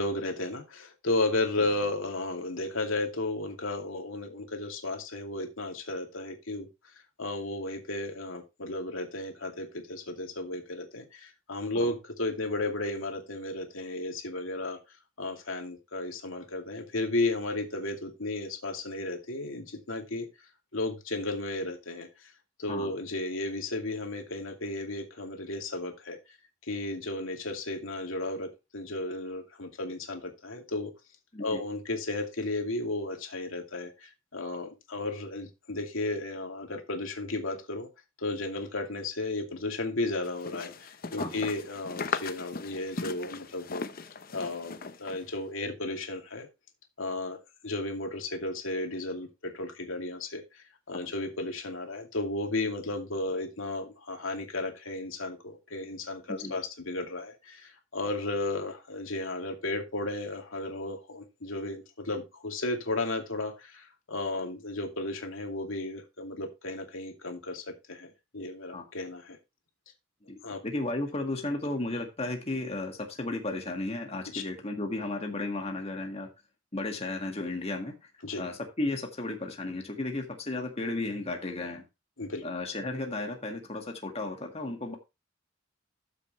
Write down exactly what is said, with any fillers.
लोग रहते हैं ना, तो अगर अ, देखा जाए तो उनका उ उन उनका जो स्वास्थ्य है वो इतना अच्छा रहता है कि अ, वो वहीं पे अ, मतलब रहते हैं, खाते-पीते, सोते सब वहीं पे रहते हैं। हम हाँ, लोग तो इतने बड़े-बड़े इमारतें में रहते हैं, एसी वगैरह अ, फ़ैन का इस्तेमाल करते हैं, फिर भी हमारी तबीयत उतनी स्वस्थ नहीं रहती जितना कि लोग जंगल में रहते हैं। हाँ, तो जी, ये विषय भी हमें कहीं न कहीं ये भी एक हमारे लिए सबक है कि जो नेचर से इतना जुड़ाव रख जो मतलब इंसान रखता है तो अ, जी, उनके सेहत के लिए भी वो अच्छा ही रहता है। अ, और देखिए अ, अगर प्रदूषण की बात करूँ तो जंगल काटने से ये प्रदूषण भी ज़्यादा हो रहा है क्योंकि हाँ, अ, जी हाँ, ये जो मतलब अ अ, जो एयर पॉल्यूशन है अ, जो भी मोटरसाइकिल से, डीज़ल, पेट्रोल की गाड़ियों से अ, हाँ, जो भी पॉल्यूशन आ रहा है, तो वो भी मतलब अ, इतना हा हानिकारक है इंसान को कि इंसान का जी, स्वास्थ्य बिगड़ रहा है। और अ, जी हाँ, अगर पेड़-पौधे अगर हो हो जो भी मतलब उससे थोड़ा ना थोड़ा अ, जो प्रदूषण है वो भी मतलब कहीं न कहीं कम कर सकते हैं, ये मेरा हाँ, कहना है। जी। आप देखिए, वायु प्रदूषण तो मुझे लगता है कि अ, सबसे बड़ी परेशानी है आज की जी, डेट में, जो भी हमारे बड़े महानगर हैं या बड़े शहर हैं जो इंडिया में, जी, अ, सबकी ये सबसे बड़ी परेशानी है। चूँकि देखिए, सबसे ज़्यादा पेड़ भी यहीं काटे गए हैं। बिल्कुल। अ, शहर का दायरा पहले थोड़ा-सा छोटा होता था, उनको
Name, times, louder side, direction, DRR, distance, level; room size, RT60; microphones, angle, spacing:
voice 1, 0.0-6.7 7.2-14.8 15.2-20.3 20.7-22.3 22.6-26.2 26.6-30.9 31.4-37.9 38.2-43.9 44.3-46.5 47.0-69.4 70.4-70.6 74.3-74.4 78.2-78.4 82.2-82.4, left 2 dB, 90° left, 3 dB, 2.5 m, -34 dB
sound 1, 40.2-45.2, left 4 dB, 45° left, 0.8 m, -38 dB
voice 2, 70.3-76.3 76.7-78.1 78.4-81.8 82.4-85.0, left 2 dB, 30° left, 3 dB, 1.9 m, -34 dB
13.5 x 6.6 x 3.1 m, 0.25 s
head